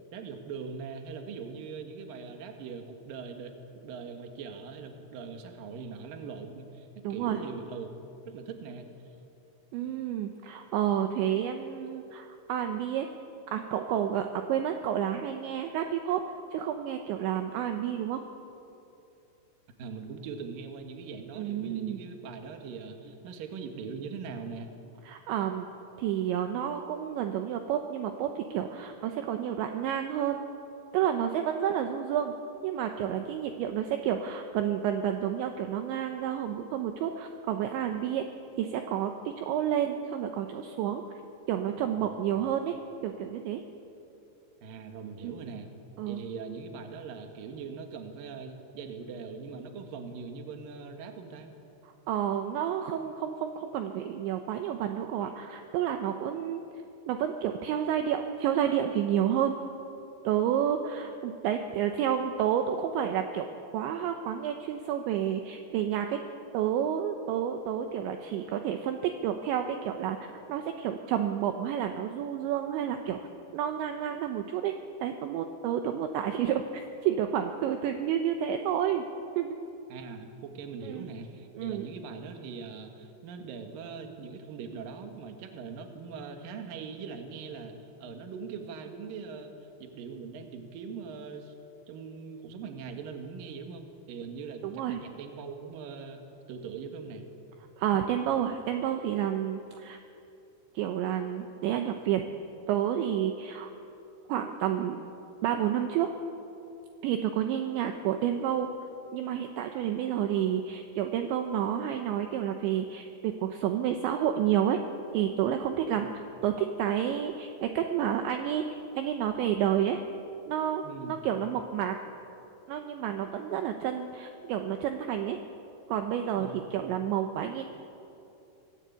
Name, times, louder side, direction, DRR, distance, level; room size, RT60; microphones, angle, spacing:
voice 1, 0.1-3.6 3.8-7.9 8.3-8.9 19.8-24.7 41.9-42.1 44.6-45.7 46.1-51.5 79.9-87.7 88.0-89.5 89.8-91.5 91.9-97.3 120.8-121.2 126.3-126.6, right 5 dB, 55° right, 5 dB, 2.7 m, -41 dB
voice 2, 7.0-7.4 9.7-13.1 13.5-16.2 16.5-18.2 21.3-22.0 25.0-25.7 26.0-30.4 30.9-32.3 32.6-38.2 38.6-41.0 41.5-42.7 43.0-43.6 45.2-45.3 46.0-46.2 52.1-56.6 57.1-59.6 60.2-63.5 63.7-66.2 66.5-73.2 73.5-74.7 75.0-76.6 77.0-79.0 79.4-79.5 80.8-81.1 81.5-81.9 94.6-95.0 97.8-100.0 100.7-102.2 102.7-103.7 104.3-105.1 105.4-106.1 107.0-108.7 109.1-114.8 115.1-116.1 116.4-118.6 118.9-120.0 120.5-122.0 122.7-125.4 125.9-127.6, right 10 dB, 75° right, 5 dB, 2.9 m, -30 dB
25.0 x 18.0 x 8.2 m, 2.8 s
omnidirectional pair, 6.0 m